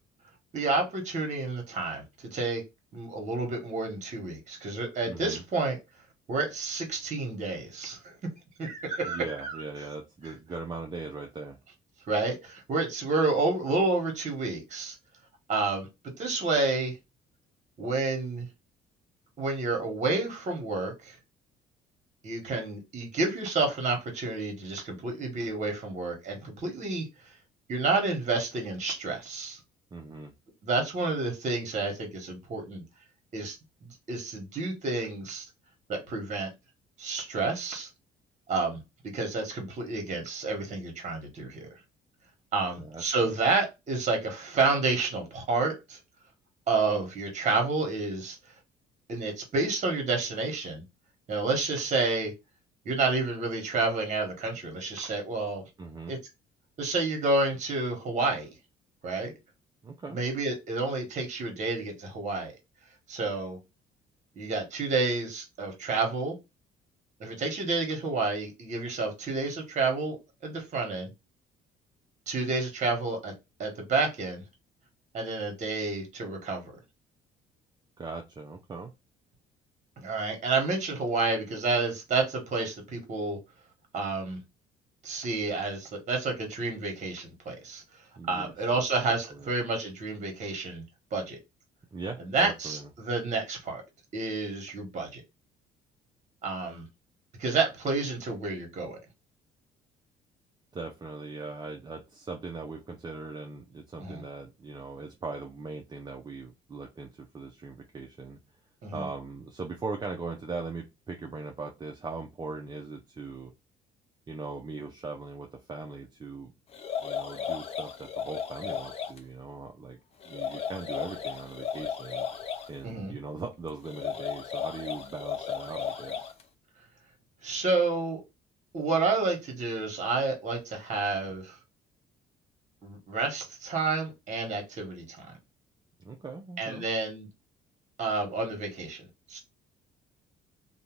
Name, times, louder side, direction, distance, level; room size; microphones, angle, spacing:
voice 1, 0.5-2.6 2.9-5.8 6.3-8.3 8.6-9.5 12.1-14.9 15.5-15.9 16.2-17.0 17.8-18.5 19.4-21.2 22.2-27.1 27.7-29.6 30.6-32.8 33.3-33.6 34.1-35.4 35.9-36.5 37.0-37.9 38.5-41.7 42.5-46.0 46.7-48.4 49.1-50.8 51.3-52.3 52.8-55.6 56.1-56.2 56.8-58.5 59.0-59.3 60.1-62.5 63.1-63.6 64.4-66.4 67.2-70.2 70.4-71.1 72.3-73.3 73.6-74.4 75.1-76.7 80.0-83.4 83.9-84.4 85.0-87.8 88.3-90.8 91.1-91.4 92.2-93.8 94.1-95.2 96.4-96.8 97.4-99.0 104.0-104.2 108.8-109.1 122.8-123.1 127.4-128.2 128.7-131.6 132.8-135.3 136.6-137.3 138.0-139.4, right 3 dB, 45° right, 1.2 m, -29 dB
voice 2, 5.1-5.4 9.0-11.6 29.9-30.3 42.8-43.4 55.8-56.1 59.8-60.2 78.0-78.9 88.2-88.8 89.3-89.5 91.9-92.9 100.7-108.4 108.9-113.5 114.3-116.5 117.0-120.0 120.2-122.3 122.7-126.3 136.0-136.8, right 4 dB, 25° right, 0.5 m, -40 dB
sound 1, 116.7-119.2 120.2-122.7 123.8-126.4, left 8 dB, 40° left, 0.5 m, -35 dB
2.6 x 2.2 x 3.1 m
cardioid pair, 110°, 17 cm